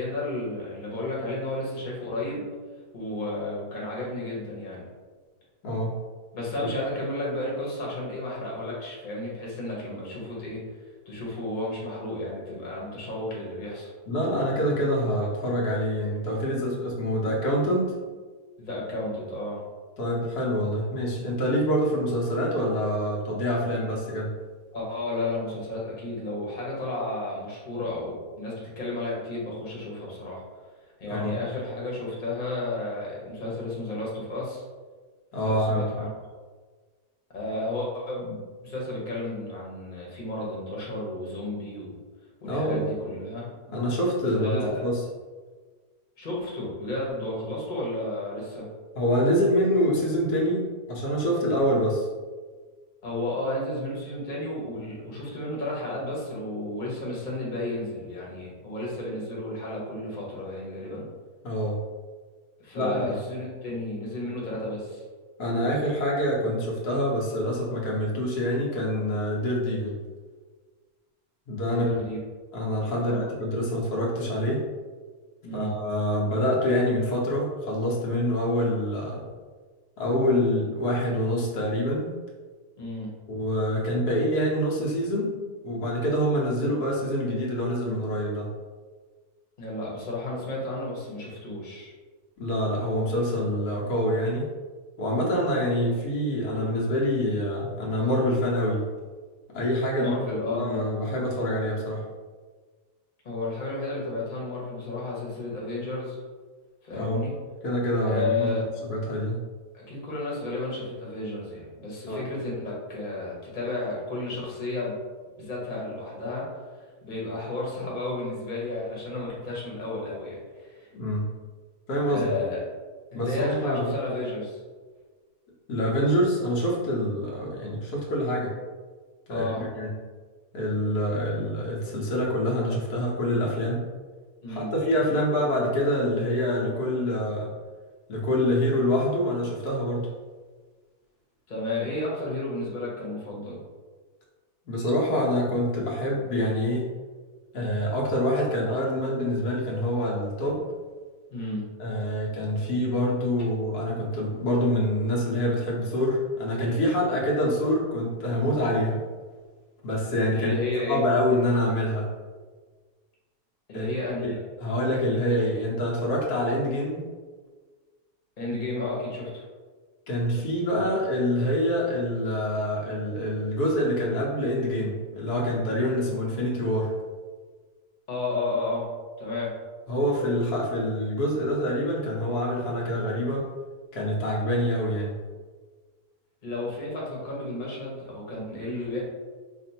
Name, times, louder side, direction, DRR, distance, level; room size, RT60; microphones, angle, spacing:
voice 1, 0.0-2.5 2.9-4.8 6.3-10.6 11.1-13.9 18.6-19.6 24.7-30.4 31.0-34.6 35.5-36.1 37.3-41.9 42.4-43.5 44.3-44.8 46.2-48.7 53.0-61.0 62.6-65.0 71.7-72.2 73.0-73.2 75.4-75.8 82.8-83.1 89.6-91.9 100.0-100.8 103.2-106.2 106.8-107.3 108.1-108.6 109.7-115.0 115.3-116.5 116.7-120.9 122.1-122.6 123.1-124.6 129.3-129.7 134.4-134.7 141.5-143.6 151.3-151.7 160.4-161.0 163.7-164.4 168.4-169.4 178.1-178.9 179.2-179.5 186.4-189.0, left 2 dB, 35° left, -4 dB, 1.1 m, -32 dB
voice 2, 5.6-5.9 14.1-17.9 20.0-24.3 31.1-31.3 35.3-36.1 42.4-42.9 43.7-45.0 49.0-52.0 61.4-61.8 62.7-63.2 65.4-69.9 71.5-71.8 72.5-74.6 75.5-79.2 80.0-82.1 83.3-85.4 85.6-88.5 92.4-94.5 95.0-98.9 99.5-100.1 100.5-102.0 106.9-107.2 107.6-108.6 108.9-109.4 112.1-112.2 120.9-121.3 121.9-122.3 123.1-123.9 125.7-128.6 129.3-129.9 130.5-133.9 134.5-137.5 138.1-140.1 144.7-146.9 147.5-150.6 151.8-159.0 159.8-160.5 160.9-162.1 163.7-163.9 164.2-164.3 164.6-167.0 170.1-176.9 179.9-183.5 183.9-185.2, equal, 85° left, -3 dB, 1.4 m, -26 dB
5.1 x 2.5 x 2.8 m, 1.4 s
omnidirectional pair, 1.6 m